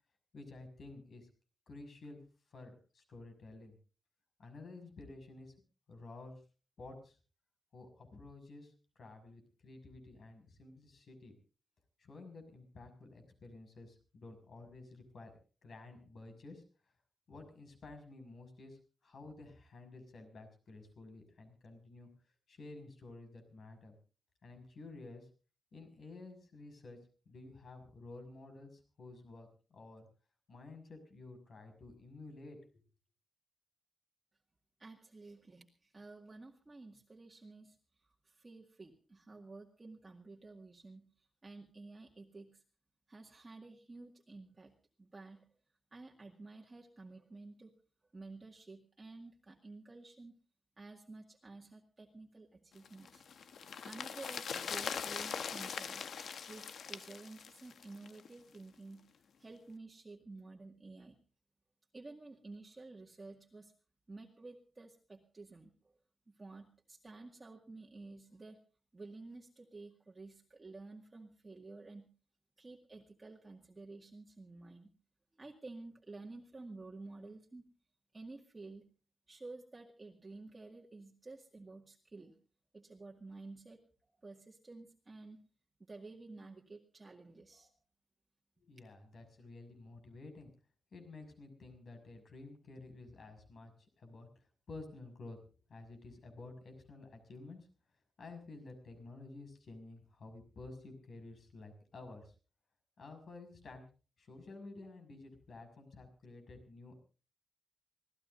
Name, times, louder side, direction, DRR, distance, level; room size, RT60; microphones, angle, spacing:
voice 1, 0.3-1.3 1.7-2.2 2.5-3.8 4.4-5.5 5.9-6.4 6.8-7.2 7.7-11.3 12.0-16.6 17.3-22.1 22.5-23.9 24.4-25.3 25.7-27.0 27.3-30.1 30.5-32.8 88.6-90.5 90.9-93.7 94.0-95.4 95.7-97.7 98.2-102.3 103.0-103.9 104.2-107.0, left 2 dB, 60° left, 6 dB, 6.1 m, -52 dB
voice 2, 34.8-42.6 43.1-45.5 45.9-47.7 48.1-50.3 50.8-53.5 53.8-56.0 56.5-59.0 59.4-61.2 61.9-63.7 64.1-66.0 66.3-68.6 68.9-72.1 72.6-74.9 75.3-77.6 78.1-78.9 79.3-82.3 82.7-83.8 84.2-85.4 85.8-87.7, right 3 dB, 25° right, 0 dB, 2.0 m, -52 dB
sound 1, 52.8-58.3 58.5-58.6, left 6 dB, 80° left, 1.2 m, -42 dB
26.0 x 17.5 x 2.7 m, 0.37 s
wide cardioid pair, 165°, 0 cm